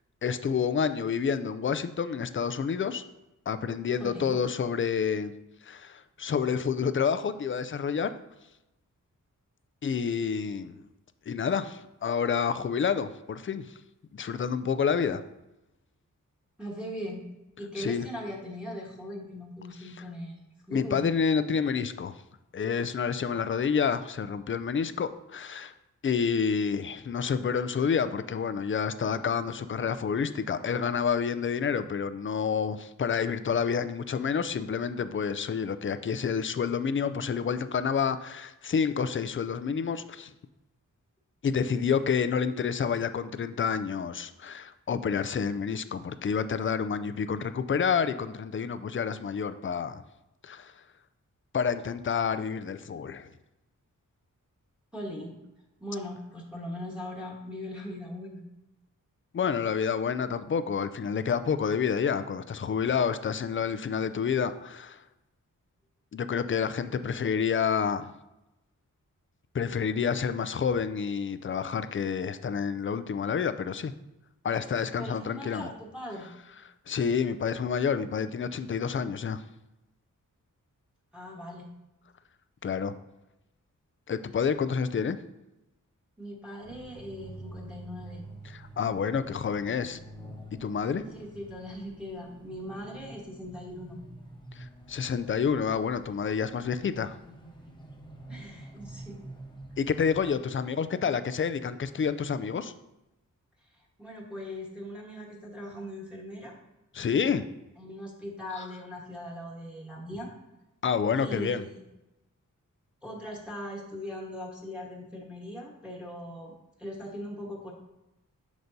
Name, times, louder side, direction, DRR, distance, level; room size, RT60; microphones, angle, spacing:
voice 1, 0.2-3.0 3.5-5.3 5.6-8.1 9.8-10.7 11.3-13.7 14.1-15.2 17.8-18.1 19.8-19.9 20.7-22.2 22.5-25.7 26.0-40.3 41.4-50.0 50.4-50.7 51.5-53.3 59.3-65.0 66.1-68.1 69.5-73.9 74.4-75.7 76.9-79.4 82.6-82.9 84.1-85.2 88.4-90.0 90.6-91.0 94.6-97.1 99.8-102.7 106.9-107.4 108.6-108.7 110.8-111.6, left 6 dB, 40° left, 12 dB, 0.4 m, -29 dB
voice 2, 4.0-4.4 16.6-17.2 17.6-21.1 54.9-55.4 55.8-58.4 75.0-76.3 81.1-81.7 86.2-88.2 91.1-94.0 98.3-99.2 104.0-106.6 107.8-110.3 111.1-111.8 113.0-116.5 116.8-117.7, equal, 5° right, -2 dB, 1.3 m, -40 dB
sound 1, 86.6-100.4, right 1 dB, 15° left, 1.0 m, -47 dB
7.8 x 5.3 x 2.7 m, 0.95 s
wide cardioid pair, 85°, 33 cm